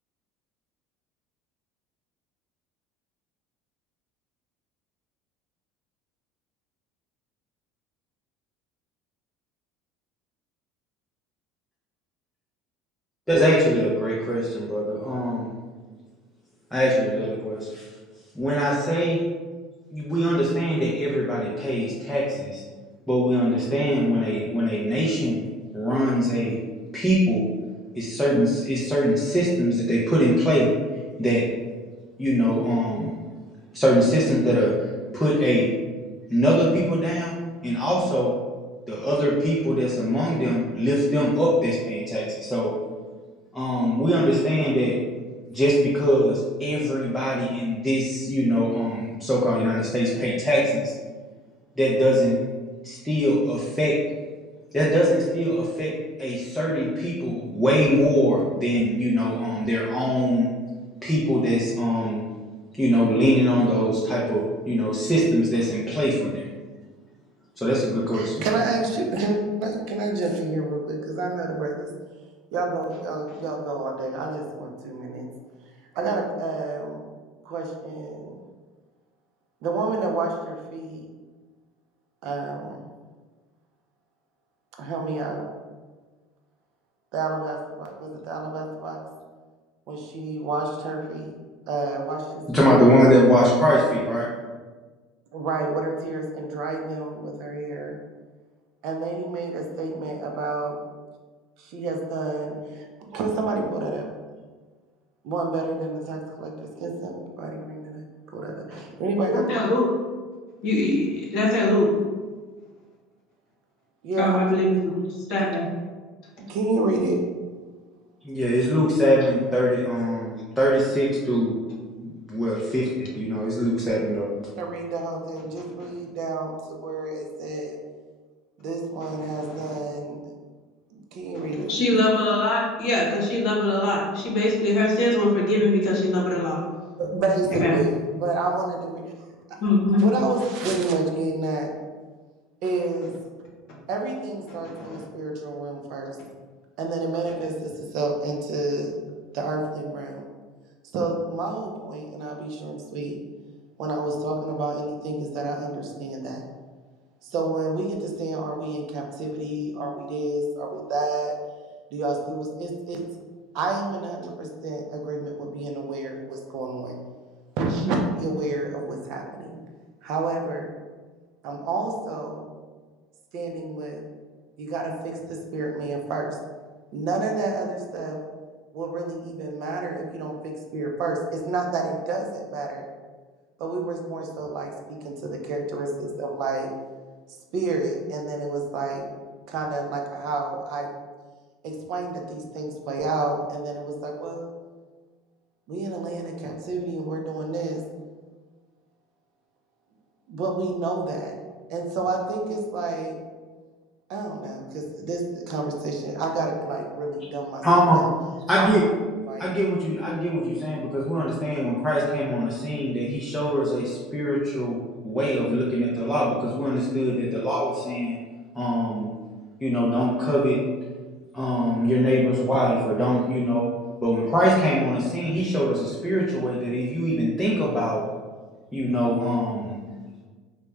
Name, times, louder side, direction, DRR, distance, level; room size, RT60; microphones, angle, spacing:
voice 1, 13.3-15.5 16.7-17.9 18.3-19.2 19.9-22.6 23.1-25.4 25.7-26.6 26.9-27.4 27.9-30.7 31.2-31.4 32.2-33.1 33.7-35.7 36.3-37.3 37.6-38.3 38.9-42.7 43.5-45.0 45.5-50.9 51.8-52.4 52.8-54.0 54.7-55.9 56.2-60.5 61.0-62.2 62.8-66.4 67.6-68.4 92.5-94.3 118.2-121.6 122.0-124.3 207.6-208.0 208.5-208.8 209.4-214.8 215.0-218.2 218.5-219.1 219.6-220.6 221.3-223.7 224.0-228.0 228.7-229.8, equal, 5° left, -6 dB, 0.5 m, -22 dB
voice 2, 68.1-71.9 72.5-75.3 75.9-77.1 77.4-78.3 79.6-81.1 82.2-82.8 84.8-85.4 87.1-89.0 89.9-91.3 91.7-92.7 95.3-98.0 98.8-100.8 101.6-104.1 105.2-108.0 108.3-109.7 114.0-114.4 116.4-117.2 124.6-127.8 128.6-130.2 130.9-131.7 137.0-139.0 139.5-139.6 139.9-141.7 142.6-143.1 143.9-146.2 146.8-148.9 149.3-150.3 150.9-153.2 153.8-156.5 157.2-161.4 161.9-163.0 163.5-166.9 167.6-169.6 170.0-170.7 171.4-172.4 173.3-174.0 174.6-176.4 176.9-178.2 178.7-182.9 183.6-186.7 187.5-189.0 189.5-190.9 191.6-194.5 195.7-197.8 200.3-201.3 201.7-203.1 204.1-208.1 208.6-208.9 209.2-209.4, right 3 dB, 65° right, 2 dB, 0.4 m, -29 dB
voice 3, 109.3-109.9 110.6-111.9 114.2-115.7 129.3-129.8 131.7-136.6 137.5-137.7 139.6-140.0 144.7-145.0, left 1 dB, 65° left, -2 dB, 0.7 m, -22 dB
3.0 x 2.1 x 2.3 m, 1.4 s
cardioid pair, 130°, 0 cm